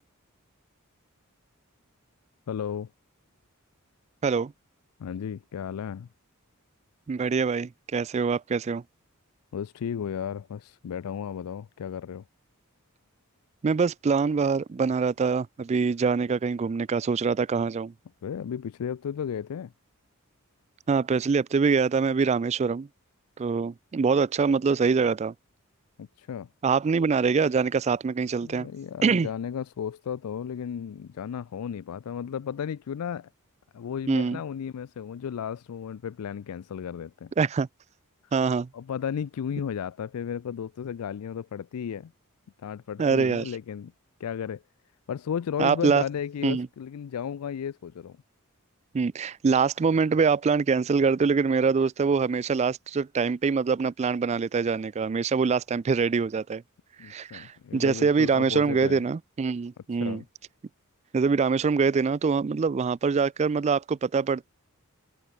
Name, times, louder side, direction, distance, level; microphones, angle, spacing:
voice 1, 2.5-2.9 5.0-6.1 9.5-12.2 18.2-19.7 26.0-26.5 28.4-33.3 33.7-37.3 38.7-42.1 42.6-43.9 44.2-44.6 45.1-48.2 57.0-59.0 59.9-60.3, left 8 dB, 80° left, 0.4 m, -34 dB
voice 2, 7.1-8.8 13.6-17.9 20.9-22.9 23.4-25.3 26.6-28.7 29.0-29.3 34.1-34.4 37.4-37.7 38.3-38.7 43.0-43.5 45.6-46.0 46.4-46.7 48.9-56.6 57.0-60.2 61.1-64.5, right 5 dB, 30° right, 0.3 m, -24 dB
head